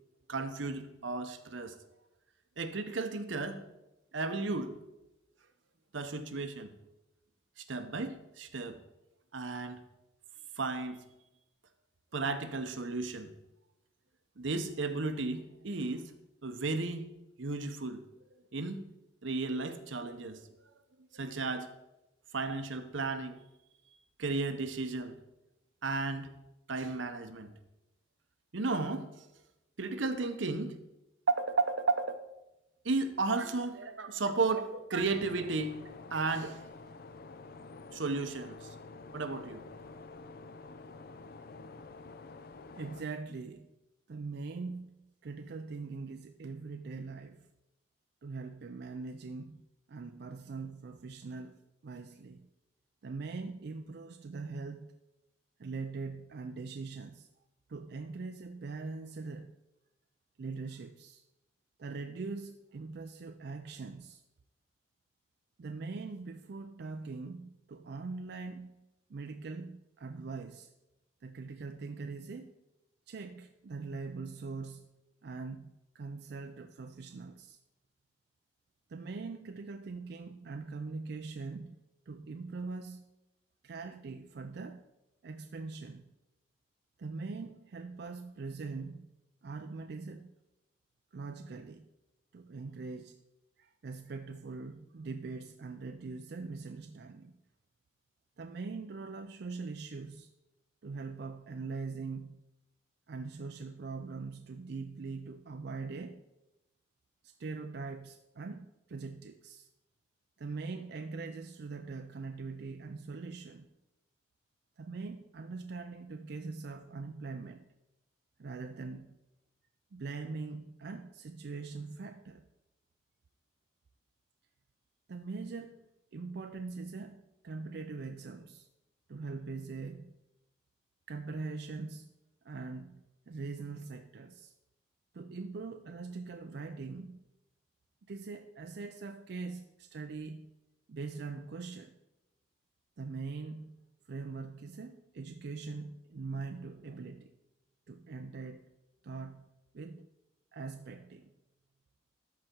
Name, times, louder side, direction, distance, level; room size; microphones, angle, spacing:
voice 1, 0.3-1.7 2.6-3.6 4.1-4.7 5.9-6.7 7.7-8.8 9.3-9.8 10.6-11.0 12.1-13.3 14.4-16.1 16.4-17.1 17.4-18.0 18.5-18.9 19.2-20.4 21.1-21.7 22.3-23.4 24.2-25.2 25.8-26.3 26.7-27.5 28.5-29.3 29.8-30.8 31.3-32.3 32.8-35.8 36.1-36.6 37.9-38.7 39.1-39.6, right 3 dB, 80° right, 0.8 m, -33 dB
sound 1, 35.1-43.1, left 3 dB, 55° left, 0.5 m, -49 dB
voice 2, 42.8-43.7 44.1-47.5 48.2-49.6 49.9-52.5 53.0-55.0 55.6-57.3 57.7-59.6 60.4-61.2 61.8-64.2 65.6-68.8 69.1-70.7 71.2-72.6 73.1-74.9 75.2-77.6 78.9-81.8 82.1-83.1 83.6-84.9 85.2-86.1 87.0-89.1 89.4-90.3 91.1-91.9 92.3-93.2 93.6-97.4 98.4-100.3 100.8-102.4 103.1-106.2 107.2-109.7 110.4-113.7 114.8-117.7 118.4-119.1 119.9-122.5 125.1-128.7 129.1-130.1 131.1-132.1 132.4-134.5 135.1-137.3 138.1-140.5 140.9-142.0 143.0-147.3 147.9-148.6 149.0-149.5 149.7-150.1 150.5-151.3, right 4 dB, 60° right, 0.4 m, -42 dB
13.0 x 5.0 x 4.4 m
head